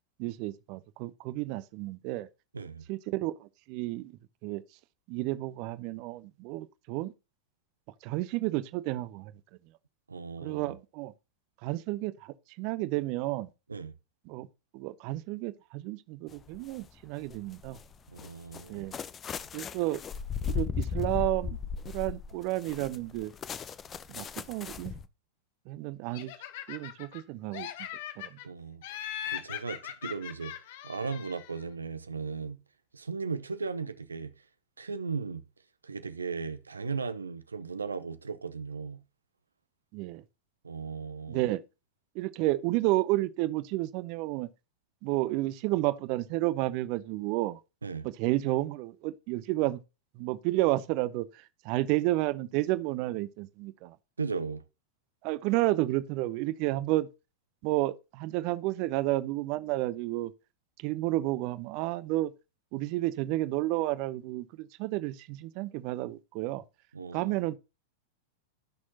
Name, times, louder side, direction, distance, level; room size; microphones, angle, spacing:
voice 1, 0.2-2.3 2.9-4.1 4.4-4.6 5.1-7.1 8.0-9.3 10.4-11.1 11.6-13.5 14.3-14.5 14.7-17.8 18.7-19.0 19.5-20.0 20.5-21.6 21.9-23.3 24.1-24.9 25.7-26.3 26.7-27.7 28.2-28.4 39.9-40.2 41.3-41.6 42.1-44.5 45.0-47.6 48.0-49.8 50.2-54.0 55.2-57.1 57.6-60.3 60.8-62.3 62.7-66.6 67.1-67.6, right 18 dB, 45° right, 0.7 m, -31 dB
voice 2, 2.5-2.8 10.1-10.8 13.7-13.9 18.1-18.9 28.4-30.5 30.8-32.6 32.9-34.3 34.8-35.4 35.8-39.0 40.6-41.5 47.8-48.1 54.2-54.6 66.9-67.4, right 5 dB, 75° right, 0.7 m, -37 dB
sound 1, 16.3-16.8 17.3-25.1, left 7 dB, 25° left, 0.7 m, -36 dB
Laughter, 26.1-27.2 27.5-28.5 28.8-31.6, left 11 dB, 50° left, 1.0 m, -40 dB
17.0 x 6.3 x 2.9 m
figure-of-eight pair, 90°, 0 cm